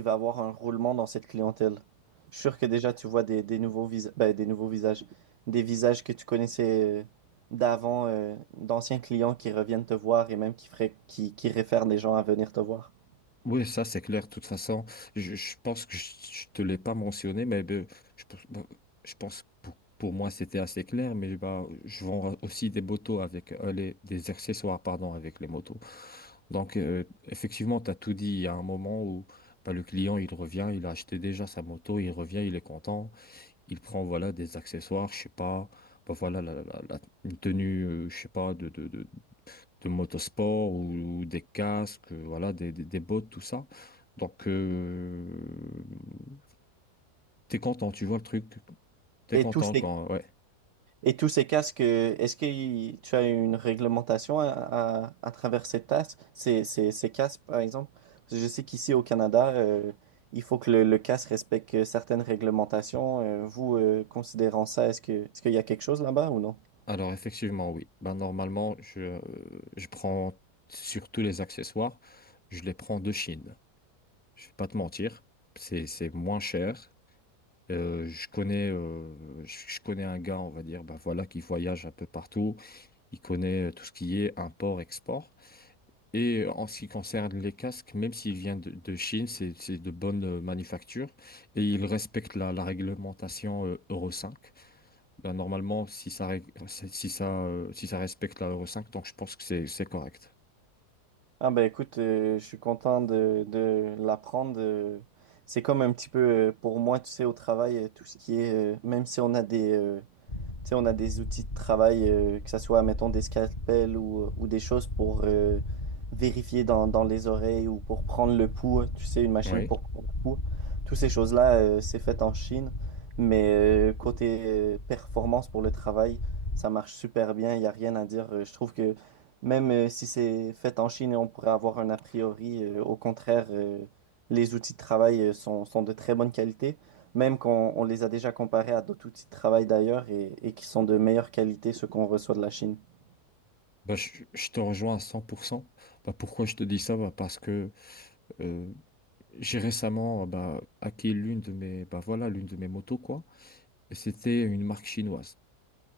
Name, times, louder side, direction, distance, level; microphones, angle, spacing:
voice 1, 0.0-1.8 2.3-5.1 5.5-7.1 7.5-12.9 49.3-49.9 51.0-59.9 60.3-66.6 101.4-105.0 105.5-110.1 110.6-115.6 116.1-119.8 120.2-122.7 123.2-126.2 126.6-129.1 129.4-133.9 134.3-142.8, right 11 dB, 60° right, 0.8 m, -27 dB
voice 2, 13.4-18.0 18.3-18.7 19.0-19.7 20.0-39.1 39.5-46.4 47.5-48.6 49.3-50.2 66.9-70.4 70.7-73.6 74.4-75.2 75.6-76.9 77.7-82.9 83.2-85.7 86.1-94.7 95.2-100.3 119.4-119.7 143.9-148.8 149.3-153.6 153.9-155.4, left 2 dB, 10° left, 0.6 m, -33 dB
sound 1, 110.3-126.7, left 2 dB, 30° left, 3.8 m, -34 dB
omnidirectional pair, 1.8 m